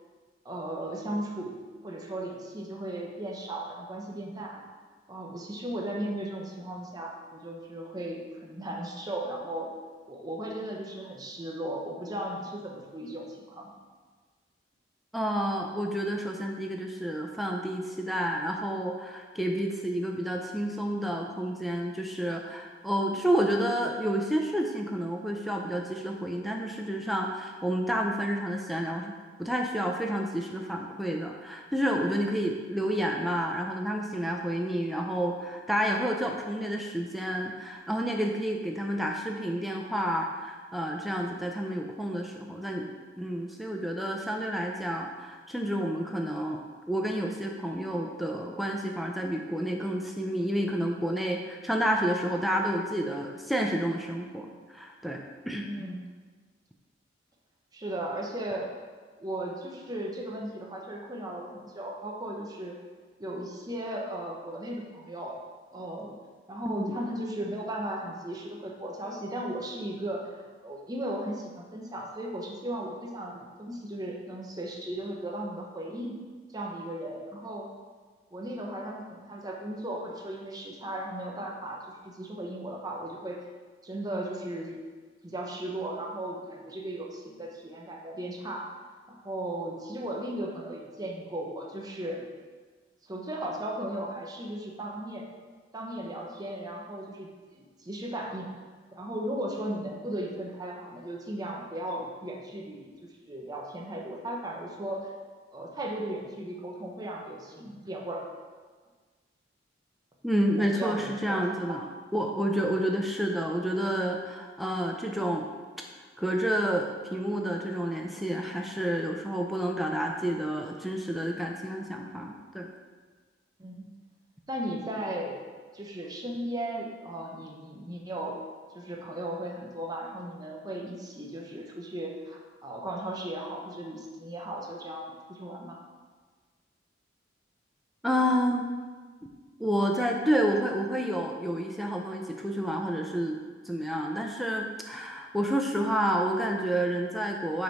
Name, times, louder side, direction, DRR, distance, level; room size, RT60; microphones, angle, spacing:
voice 1, 0.4-4.6 5.1-9.7 10.1-13.7 34.7-34.9 55.7-56.1 57.7-58.7 59.2-62.8 63.2-65.4 65.7-66.2 66.5-70.3 70.6-76.2 76.5-77.7 78.3-83.4 83.8-84.8 85.2-88.7 89.1-92.2 93.0-95.3 95.7-98.5 98.9-105.1 105.5-108.3 110.6-111.8 113.8-114.0 123.6-123.9 124.5-125.3 125.7-128.4 128.7-135.8, right 1 dB, 20° right, -1 dB, 0.8 m, -36 dB
voice 2, 15.1-42.9 43.2-55.7 66.7-67.0 110.2-115.5 116.2-122.7 138.0-138.7 139.6-147.6, equal, ahead, 1 dB, 0.4 m, -30 dB
5.9 x 5.0 x 4.0 m, 1.5 s
head